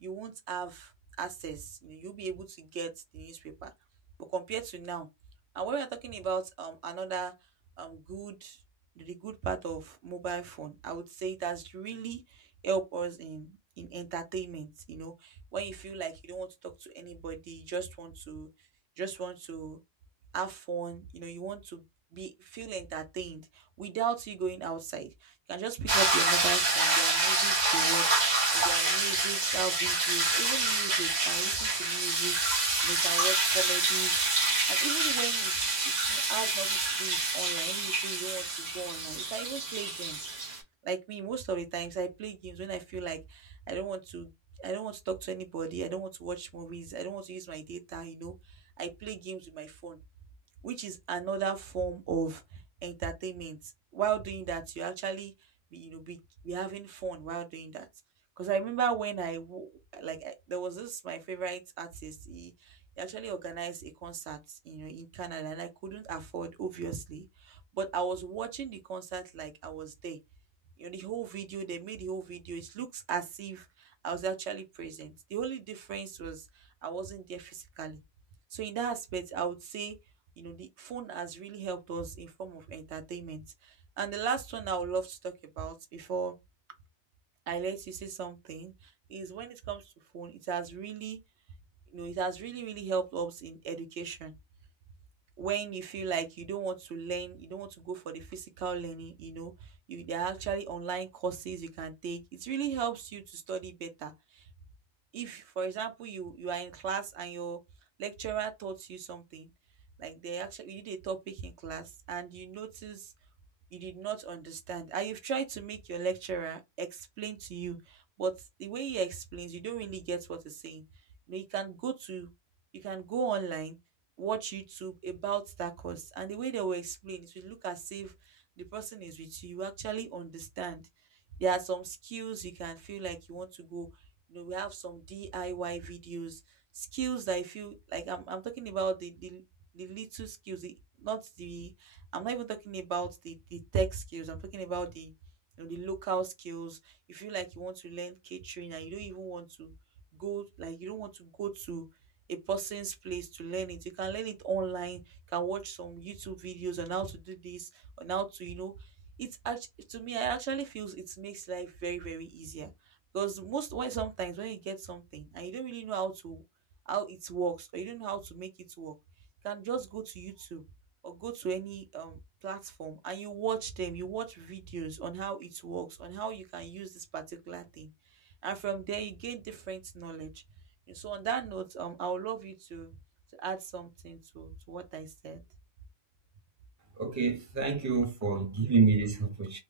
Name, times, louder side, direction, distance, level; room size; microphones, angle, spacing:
voice 1, 0.0-0.9 1.2-3.7 4.3-5.1 5.5-7.3 7.8-8.6 9.0-18.5 19.0-19.8 20.3-21.8 22.1-34.2 34.7-40.3 40.8-44.3 44.6-50.0 50.6-55.3 55.7-56.2 56.4-57.9 58.4-70.2 70.8-78.0 78.5-80.0 80.4-86.4 87.5-89.8 90.1-91.2 91.9-94.3 95.4-104.4 105.1-107.6 108.0-109.5 110.0-113.1 113.7-118.3 118.6-120.8 121.3-122.3 122.8-123.8 124.2-130.8 131.4-133.9 134.3-136.4 136.7-139.4 139.7-140.7 141.0-145.1 145.6-149.7 150.2-151.8 152.3-158.9 159.2-162.7 163.1-166.4 166.9-168.5 168.8-168.9 169.4-170.6 171.0-177.9 178.4-180.3 180.9-182.9 183.4-185.4, right 6 dB, 80° right, 0.9 m, -37 dB
sound 1, 25.9-40.6, right 3 dB, 40° right, 1.0 m, -27 dB
voice 2, 187.0-189.6, right 5 dB, 20° right, 0.6 m, -27 dB
3.1 x 2.1 x 3.5 m
omnidirectional pair, 1.1 m